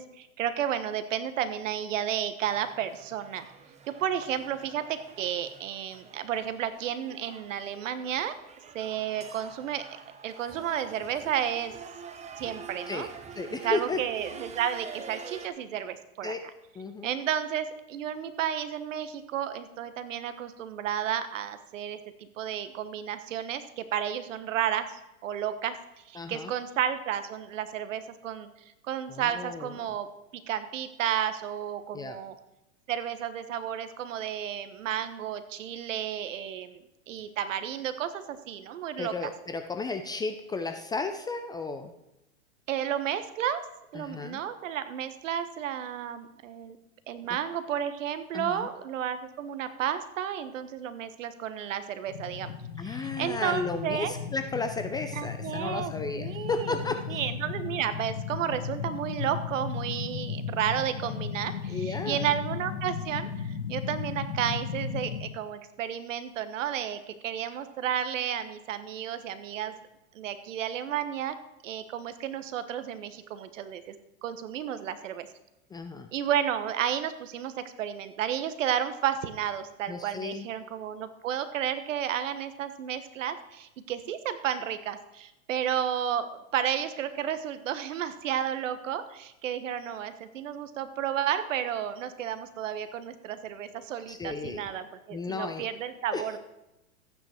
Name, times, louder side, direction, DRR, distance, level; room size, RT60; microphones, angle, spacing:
voice 1, 0.0-3.5 4.0-8.4 8.7-9.8 10.2-11.7 12.4-13.1 13.5-16.3 17.0-25.8 26.1-28.5 28.9-30.1 30.5-32.3 32.9-36.8 37.1-39.3 42.7-43.6 43.9-46.8 47.1-52.5 52.8-54.1 55.1-56.8 57.1-69.8 70.1-71.4 71.6-73.9 74.2-75.3 76.1-96.4, right 9 dB, 65° right, 11 dB, 1.4 m, -32 dB
sound 1, 2.4-15.5, right 6 dB, 15° right, 1.0 m, -46 dB
voice 2, 13.4-14.0 16.2-16.5 16.7-17.1 26.1-26.5 29.1-29.9 31.9-32.2 39.0-41.9 43.9-44.4 48.3-48.7 52.8-57.2 61.7-62.3 75.7-76.1 79.9-80.5 94.1-94.7 95.1-95.7 96.1-96.4, left 3 dB, 10° left, 7 dB, 0.5 m, -34 dB
sound 2, 52.1-65.3, left 6 dB, 75° left, 1.8 m, -36 dB
14.0 x 9.2 x 4.5 m, 0.95 s
hypercardioid pair, 115°, 41 cm